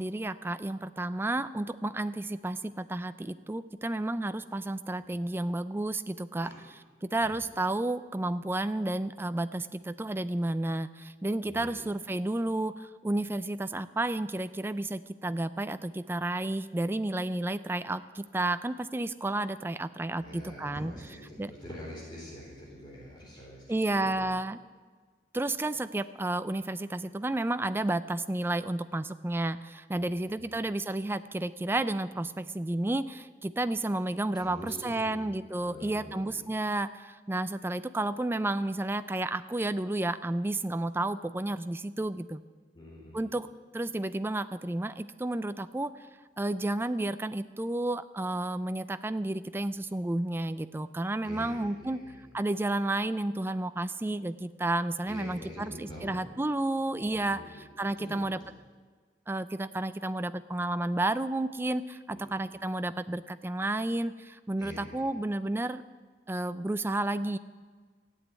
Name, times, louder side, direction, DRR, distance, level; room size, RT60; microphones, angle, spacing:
voice 1, 0.0-6.5 7.0-20.9 21.4-21.5 23.7-24.6 25.3-42.4 43.1-43.5 43.7-45.9 46.4-52.0 52.3-57.4 57.8-58.4 59.3-65.8 66.3-67.4, right 2 dB, 10° right, 12 dB, 0.3 m, -31 dB
voice 2, 6.4-6.7 7.2-7.4 11.4-11.9 20.2-24.3 29.9-30.6 34.3-35.3 35.6-36.5 42.7-43.4 51.2-52.3 55.0-56.2 57.1-58.5 62.1-62.3 64.6-65.1, left 1 dB, 25° left, -4 dB, 4.1 m, -46 dB
15.0 x 8.2 x 9.0 m, 1.5 s
head